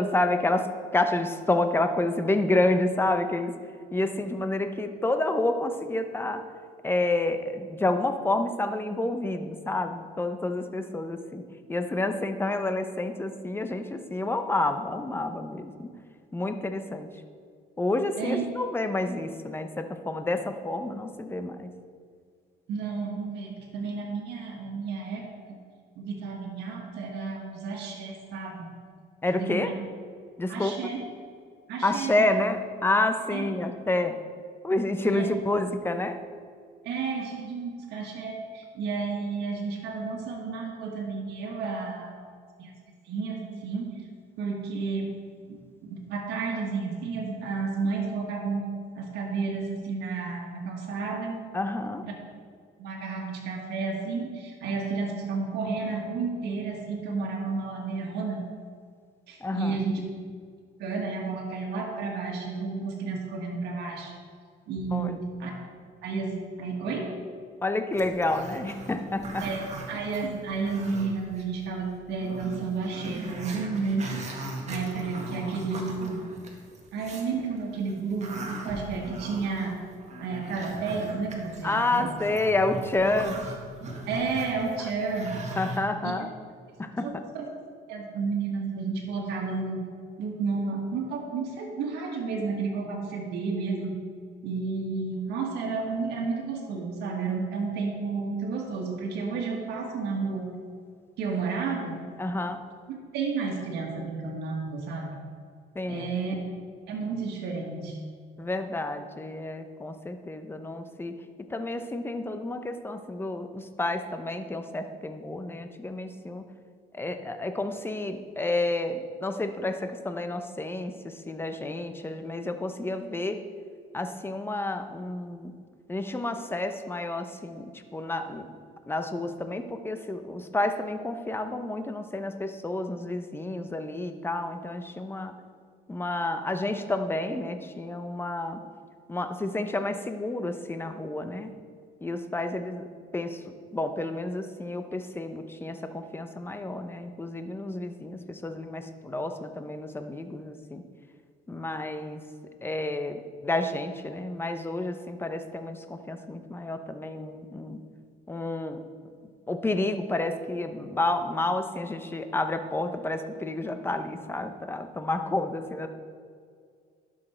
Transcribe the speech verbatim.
sabe? Aquelas caixas de som, aquela coisa assim bem grande, sabe? Aqueles, e assim, de maneira que toda a rua conseguia estar, é, de alguma forma, estava ali envolvido, sabe? Todas, todas as pessoas, assim. E as crianças, então, e adolescentes, assim, a gente, assim, eu amava, amava mesmo. Muito interessante. Hoje, assim, é. a gente não vê mais isso, né? De certa forma, dessa forma, não se vê mais. Não, não vê, porque também na minha, na minha época, o que estava em alta era os axé, sabe? Era o quê? Desculpa. Axé, axé. Axé, né? Ah, sim, é. até. O estilo é. de música, né? É, estilo de música, axé. E aí a gente ficava dançando na rua também, eu, as minhas vizinhas, assim, porque à tardezinha, assim, as, as mães colocavam as cadeiras, assim, na, na calçada. Aham. Uma garrafa de café, assim, aí as crianças ficavam correndo a rua inteira, assim, que eu morava numa ladeirona, e a Aham. gente ficando, aí a bola caía lá pra baixo, e as crianças correndo pra baixo, Olha, e aí, as, aí oi? olha que legal, né? É, aí, as, aí as meninas, a gente ficava é, dançando axé, aí, que é aquele grupo, ai, eu nem lembro aquele grupo, eu acho que é que tinha a cara dez, né? Ah, sei, é o Tchan. É, é o Tchan. E as meninas, a gente colocava no, no, no, no, no, no rádio mesmo, naquele que colocava C D mesmo. E, nossa, era, era muito gostoso, sabe? Era, era um tempo muito gostoso, porque hoje eu passo na rua que eu morava, Aham, não tem mais criança brincando na rua, sabe? sim. É, é muito diferente. Verdade, é, com certeza, não se... E também, assim, tem toda uma questão, assim, do, dos pais também tem um certo temor, né? Antigamente, assim, é, é como se, é, não sei por essa questão da inocência, assim, da gente, mas eu conseguia ver, assim, uma... Um, a gente tinha um acesso maior, assim, tipo, na, nas ruas também, porque, assim, os pais também confiavam muito, não sei, nas pessoas, nos vizinhos ali e tal, então a gente tinha uma... Uma, a gente também, né, tinha uma, uma, se sentia mais seguro, assim, na rua, né, e os pais, eles pensam, bom, pelo menos assim eu percebo, tinha essa confiança maior, né, inclusive nos vizinhos, pessoas ali mais próximas, também nos amigos, assim, mas, é, da gente, né, mas hoje, assim, parece ter uma desconfiança muito maior também, um, um, um o perigo parece que mal, mal assim a gente abre a porta, parece que o perigo já está ali, sabe, para tomar conta assim da,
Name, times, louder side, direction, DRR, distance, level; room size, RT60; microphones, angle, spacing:
voice 1, 0.0-3.5 3.9-6.5 6.8-15.9 16.3-17.1 17.8-21.7 29.2-29.7 30.4-30.8 31.8-34.2 34.6-36.2 51.5-52.1 59.4-59.8 64.9-65.2 67.6-69.5 81.6-83.5 85.6-86.3 86.8-87.2 102.2-102.6 105.7-106.1 108.4-116.5 117.0-123.4 123.9-125.5 125.9-128.5 128.9-135.4 135.9-138.6 139.1-141.6 142.0-142.8 143.1-143.4 143.7-150.8 151.5-152.2 152.6-157.8 158.3-158.8 159.5-165.9, left 2 dB, 15° left, 8 dB, 0.7 m, -29 dB
voice 2, 22.7-25.3 26.0-28.7 29.4-29.8 30.5-31.0 31.7-32.3 33.3-33.5 35.0-35.3 36.8-42.2 42.6-42.7 43.1-44.1 44.4-45.1 45.5-45.6 45.9-48.7 49.0-51.4 52.0-52.1 52.8-58.4 59.3-60.0 60.8-64.1 64.7-65.5 66.0-67.1 69.4-74.2 74.7-76.2 76.9-79.7 80.2-82.1 84.1-85.3 86.0-86.1 87.0-87.4 87.9-89.8 90.2-93.9 94.4-100.4 101.2-102.0 103.1-105.2 105.9-106.3 106.9-108.0, right 4 dB, 80° right, -1 dB, 1.7 m, -31 dB
Growling, 67.9-71.4 71.8-71.9 72.2-77.3 77.7-85.8, right 2 dB, 40° right, 1.6 m, -40 dB
11.5 x 6.4 x 4.4 m, 2.1 s
cardioid pair, 110°, 17 cm